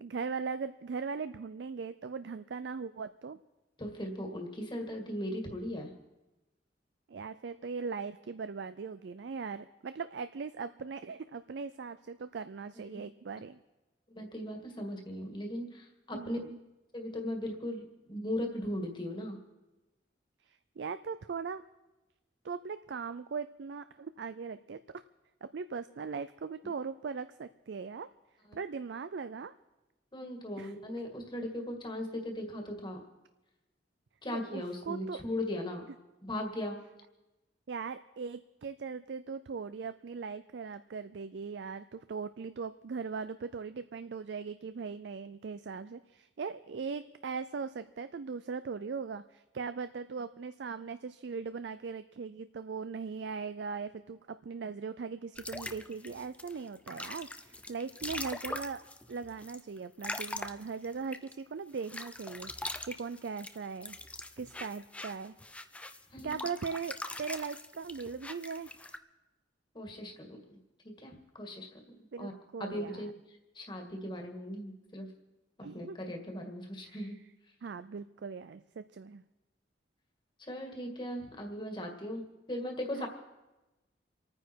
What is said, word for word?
घर वाला अगर घर वाले ढूंढेंगे तो वो ढंग का ना हुआ तो तो फिर वो उनकी सरदर्दी, मेरी थोड़ी है। यार फिर तो ये लाइफ की बर्बादी होगी ना यार, मतलब एटलीस्ट अपने अपने हिसाब से तो करना चाहिए एक बार ही। मैं तेरी बात ना समझ गई हूँ, लेकिन अपने से भी तो मैं बिल्कुल मूर्ख ढूंढती हूँ ना। यार तो थोड़ा तो अपने काम को इतना आगे रखती है तो अपनी पर्सनल लाइफ को भी तो और ऊपर रख सकती है यार, थोड़ा दिमाग लगा। सुन तो, मैंने उस लड़के को चांस देके देखा तो था, क्या तो किया उसको उसने, तो छोड़ दिया ना, भाग गया। यार एक के चलते तो थोड़ी अपनी लाइफ खराब कर देगी यार, तो टोटली तो अब घर वालों पे थोड़ी डिपेंड हो जाएगी कि भाई नहीं इनके हिसाब से। यार एक ऐसा हो सकता है तो दूसरा थोड़ी होगा। क्या पता तू अपने सामने ऐसे शील्ड बना के रखेगी तो वो नहीं आएगा, या फिर तू अपनी नज़रें उठा के किसी को नहीं देखेगी, ऐसा नहीं होता यार। लाइफ में हर जगह लगाना चाहिए अपना दिमाग, हर जगह हर किसी को ना देखना चाहिए कि कौन कैसा है, किस टाइप का है। क्या पता तेरे तेरे लाइफ का बिल भी है। कोशिश करूँगी, ठीक है, कोशिश करूँगी। और बिल्कुल अभी मुझे यार। शादी के बारे में नहीं, सिर्फ अपने करियर के बारे में सोचना है। हाँ बिल्कुल यार, सच में। चल ठीक है, अभी मैं जाती हूँ, फिर मैं तेरे को हाँ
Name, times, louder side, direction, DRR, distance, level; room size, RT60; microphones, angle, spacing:
voice 1, 0.0-3.4 7.1-13.6 16.1-16.6 20.5-21.6 22.4-24.8 25.4-28.1 28.5-29.5 30.6-30.7 34.3-35.2 37.7-58.8 59.1-62.5 62.9-64.0 64.4-65.4 66.2-68.7 72.1-73.1 75.6-76.0 76.8-77.1 77.6-79.2 82.9-83.1, right 5 dB, 65° right, 12 dB, 0.4 m, -39 dB
voice 2, 3.8-5.9 12.9-13.0 14.1-16.4 16.9-17.8 18.1-19.4 30.1-33.0 34.2-35.8 36.2-36.8 66.1-66.5 69.7-70.4 71.0-71.8 72.2-72.3 72.6-73.1 73.6-75.1 75.7-77.2 80.5-82.2 82.5-83.1, left 1 dB, 25° left, 2 dB, 2.0 m, -38 dB
sound 1, 55.4-61.3 61.8-69.0, left 2 dB, 5° left, 0.5 m, -42 dB
28.5 x 9.6 x 4.6 m, 1.1 s
head